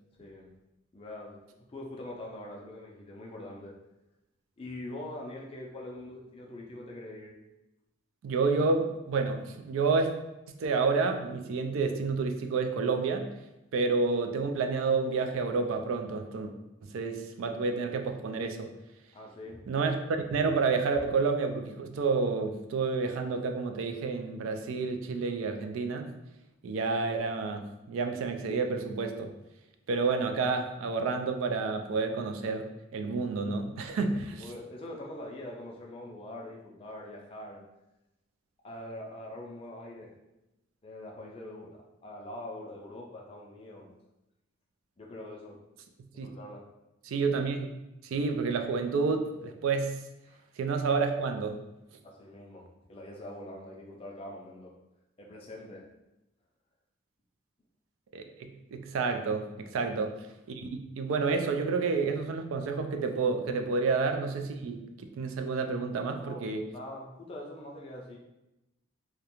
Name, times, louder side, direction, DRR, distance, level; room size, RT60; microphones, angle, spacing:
voice 1, 0.2-0.6 0.9-1.4 1.7-3.8 4.6-7.4 19.1-19.7 34.4-37.7 38.6-40.2 40.8-43.9 45.0-45.6 46.1-46.7 50.3-50.4 52.0-54.8 55.2-55.9 59.7-59.9 66.2-66.4 66.7-68.2, left 1 dB, 25° left, -1 dB, 0.4 m, -43 dB
voice 2, 8.2-10.1 10.6-13.3 13.7-16.5 16.8-18.7 19.7-20.0 20.3-26.1 26.6-29.3 29.9-32.7 32.9-34.4 46.2-46.3 47.1-47.7 48.0-50.0 50.6-51.6 58.1-60.1 60.5-66.6, right 4 dB, 80° right, 5 dB, 0.3 m, -29 dB
2.4 x 2.1 x 2.9 m, 0.94 s
head